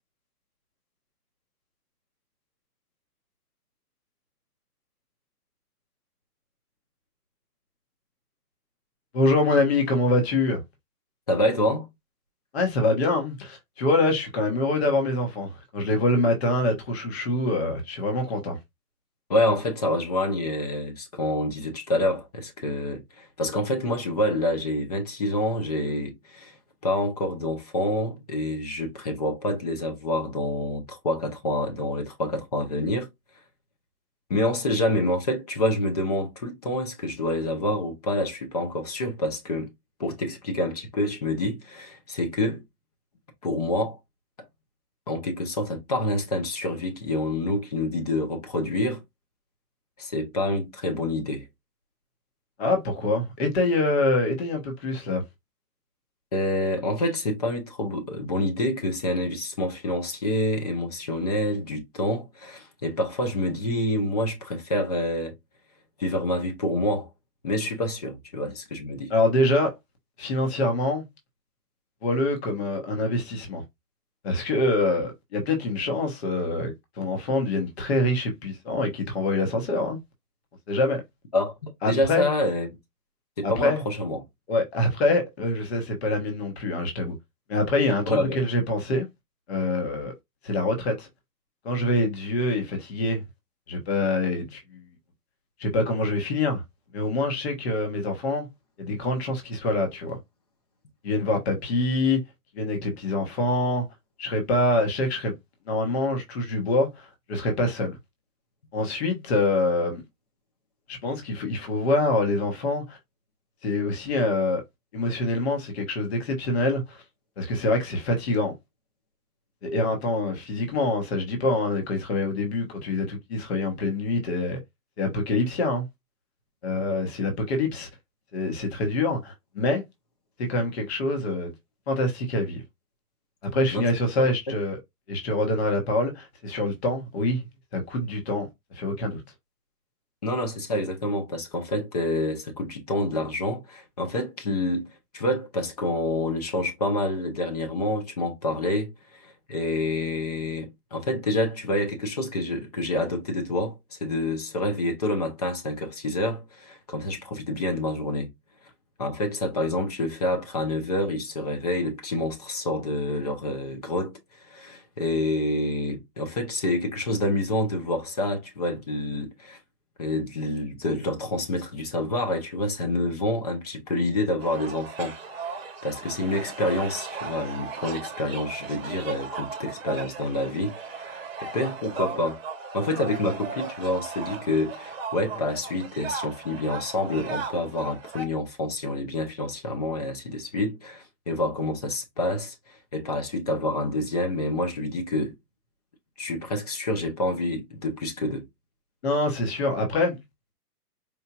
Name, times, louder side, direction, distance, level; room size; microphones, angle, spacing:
voice 1, 9.1-10.6 12.5-18.6 52.6-55.2 69.1-69.7 70.2-71.0 72.0-73.6 74.2-80.0 80.7-81.0 81.8-82.3 83.4-83.8 84.5-87.1 87.5-89.1 89.5-90.1 90.4-91.1 91.6-93.2 93.7-94.8 95.6-96.6 96.9-98.5 98.8-100.2 101.0-102.2 102.5-103.8 104.2-105.3 105.7-107.9 108.7-110.0 110.9-113.0 113.6-114.6 114.9-117.0 117.4-118.5 119.6-124.6 125.0-125.9 126.6-127.9 128.3-129.8 130.5-131.5 131.9-132.6 133.5-134.8 135.1-137.4 137.7-139.2 199.0-200.2, left 2 dB, 40° left, 1.2 m, -25 dB
voice 2, 11.3-11.9 19.3-26.6 26.8-33.1 34.3-39.7 40.0-42.6 43.4-44.0 45.1-49.0 50.0-51.5 56.3-65.3 66.0-67.1 67.4-69.1 81.3-82.7 83.4-84.2 88.1-88.4 133.7-133.9 134.2-134.5 140.2-158.3 159.0-164.2 164.5-169.6 170.0-175.4 175.8-182.4 182.7-192.5 192.9-195.3 196.2-198.5, left 1 dB, 25° left, 0.6 m, -27 dB
sound 1, 174.4-188.3, right 5 dB, 40° right, 0.9 m, -37 dB
4.6 x 2.4 x 2.4 m
hypercardioid pair, 145°, 48 cm